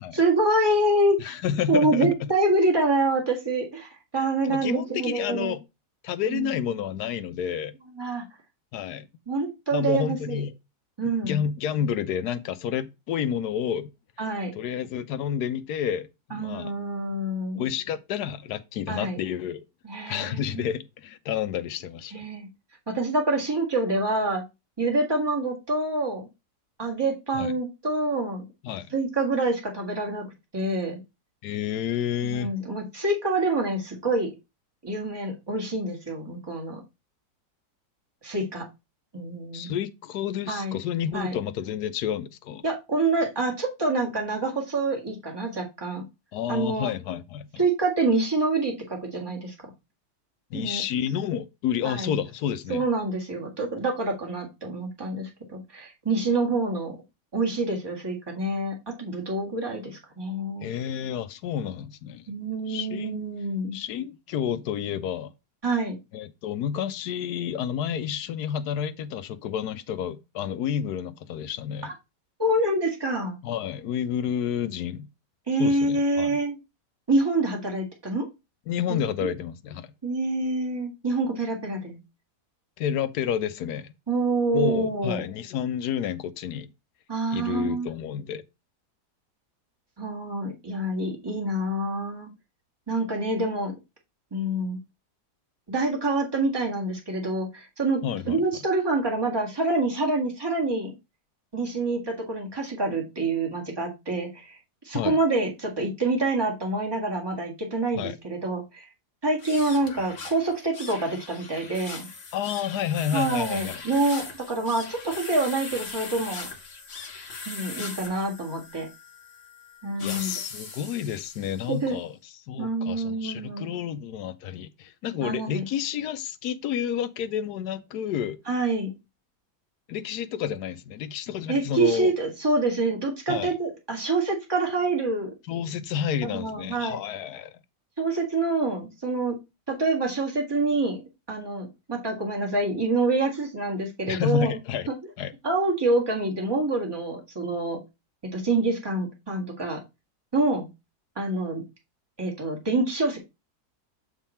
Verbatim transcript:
すはい。ごい。もう絶対無理だな、私。ダメまあ、基なんですよ本的にあね。の、食べれないうん。ものはないので、あ、はい。本当まあもう羨ましい。本当にうん。ギャン、ギャンブルでなんかそれっぽいものをはい。とりあえず頼んでみて、あまあ、美味ー、しかったらラッキーだなってはい。いう感じで頼んだりしてました。ええ、私だから新居では、ゆで卵と揚げパはい。ンとはい。スイカぐらいしか食べられなくて、うええん、もうスイカはでもね、すごい有名、美味しいんですよ、向こうのスイカ。うん、スイカですはい、か？それ日本はい。とはまた全然違うんですか？いや、同じ、あ、ちょっとなんか長細いかな、若干。ああ、はいあの、はいはいはい。スイカって西の瓜って書くじゃないですか。ね、西の売り、あ、はい。そうだ、そうですそうね。なんですよ。だ、だからかなって思ったんですけど、西の方の美味しいですよ、スイカね。あと、ぶどうぐらいですかね。ええ、あ、そうなんですうね。新、ーん。新疆といえば、はい。えっと、昔、あの、前一緒に働いてた職場の人が、あの、ウイグルの方でしたね。あ、そうなんですか。はい。ウイグル人。えそうですね。はい。え、日本で働いてたの？日本で働いてますね。はい。ええ、日本語ペラペラで。ペラペラですね。おもう、はい。ー。に、さんじゅうねんこっちにいるとあ思うんで。あ、はい。いや、いい、いいなぁ。なんかね、でも、うん。だいぶ変わったみたいなんですけれど、そのはいはいはい。プリムチトルファンからまださらにさらにさらに西に行ったところにカシュガルっていう街があって、そこまはい。でちょっと行ってみたいなと思いながらまだ行けてないんですはい。けれど、最近はなんか高速鉄道ができたみたいで、ああ、はいはいはいはいはいはい。はい。ね、だからまあちょっと風情はないけど、それでも、うん、いいかなと思って。ういや、ん。すごいですね。なんか、うそうか、そのシルクロん。ードのあたり。なんかこう、れはい。歴史が好きというわけでもなく、はい。歴史とかじゃないですね。歴史とかじゃなくて、そ歴史、の、そうですね。どっちかっはい。ていうと、あ、小説から入る、小説入りあの、なんですね。はい。はい。小説の、その、例えば小説に、あの、またごめんなさい、井上靖なんですけれはい、ど、はい、はい。青き狼ってモンゴルの、その、えっと、ジンギスカンパンとかの、あの、えっと、伝記小説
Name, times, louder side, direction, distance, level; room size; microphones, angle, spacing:
voice 1, 0.1-1.4 1.7-5.6 6.3-6.5 8.0-8.2 9.3-10.4 11.0-11.4 14.2-14.5 16.3-17.6 18.9-19.2 19.8-20.7 22.1-22.5 22.9-24.4 24.8-26.2 26.8-28.5 28.9-30.3 30.5-31.0 32.2-34.3 34.8-36.8 38.2-38.7 39.1-39.7 40.5-40.8 41.1-41.4 42.6-46.0 46.5-46.9 47.6-49.5 50.5-50.8 51.8-52.2 52.7-57.0 57.3-60.7 62.3-63.8 65.6-66.0 71.8-71.9 72.4-73.4 75.5-76.6 77.1-78.3 78.9-79.3 80.0-82.0 84.1-85.2 87.1-87.9 90.0-92.3 92.9-93.8 94.3-94.8 95.7-100.9 101.5-104.6 104.8-108.9 109.2-112.1 113.1-116.5 117.5-118.9 119.8-120.3 121.7-122.0 122.6-123.7 125.2-125.6 128.5-129.0 131.5-135.3 136.2-137.0 138.0-139.4 139.7-141.0 141.3-144.5 144.9-145.0 145.4-147.8 148.3-149.8 150.3-150.7 151.2-151.6 152.2-153.2, right 2 dB, 15° right, 1.6 m, -26 dB
voice 2, 1.2-2.3 4.5-5.6 6.0-7.7 8.7-9.1 9.7-10.5 11.2-13.9 14.5-16.7 17.6-19.6 20.1-22.2 27.3-27.5 28.6-28.9 31.4-32.5 39.5-42.6 46.3-47.6 50.5-52.8 60.6-62.2 62.7-63.2 63.7-65.3 66.1-71.9 73.4-75.1 75.6-76.4 78.7-79.9 82.8-83.9 84.5-86.7 87.3-88.4 98.0-98.4 104.9-105.2 107.9-108.2 112.3-113.8 120.0-122.2 122.5-128.4 129.9-132.1 133.3-133.5 135.5-137.5 144.1-144.9 145.2-145.3, left 9 dB, 75° left, 1.1 m, -30 dB
sound 1, 109.3-121.8, left 4 dB, 40° left, 1.4 m, -40 dB
8.1 x 3.7 x 4.3 m
omnidirectional pair, 1.8 m